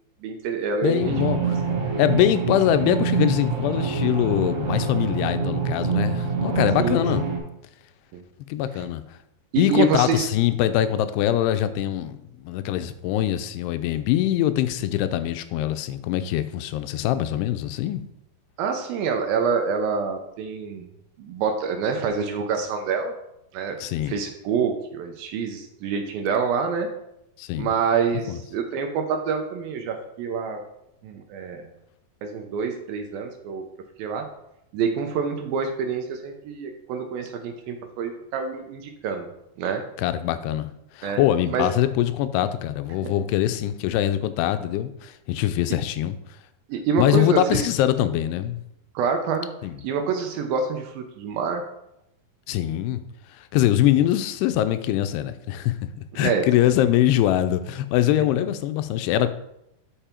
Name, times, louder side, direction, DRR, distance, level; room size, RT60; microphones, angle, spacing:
voice 1, 0.2-1.1 1.5-1.6 6.8-7.0 8.1-8.2 8.8-8.9 9.5-10.3 18.6-20.9 21.2-23.1 23.5-23.8 24.1-26.9 27.6-30.6 31.0-31.7 32.2-33.6 34.0-34.3 34.7-39.3 39.6-39.8 41.0-41.2 41.5-41.7 43.0-43.1 46.7-47.7 49.0-49.5 49.8-51.6 56.2-56.5, right 5 dB, 75° right, 5 dB, 2.3 m, -26 dB
voice 2, 0.8-1.4 2.0-7.2 8.5-9.0 9.6-18.0 23.8-24.2 27.4-27.7 28.3-28.4 40.0-46.2 47.0-48.6 49.6-49.8 52.5-53.0 53.4-55.8 56.2-59.3, left 12 dB, 90° left, 11 dB, 2.6 m, -23 dB
sound 1, 1.0-7.4, right 5 dB, 60° right, 2.4 m, -25 dB
6.9 x 5.3 x 4.4 m, 0.81 s
omnidirectional pair, 4.6 m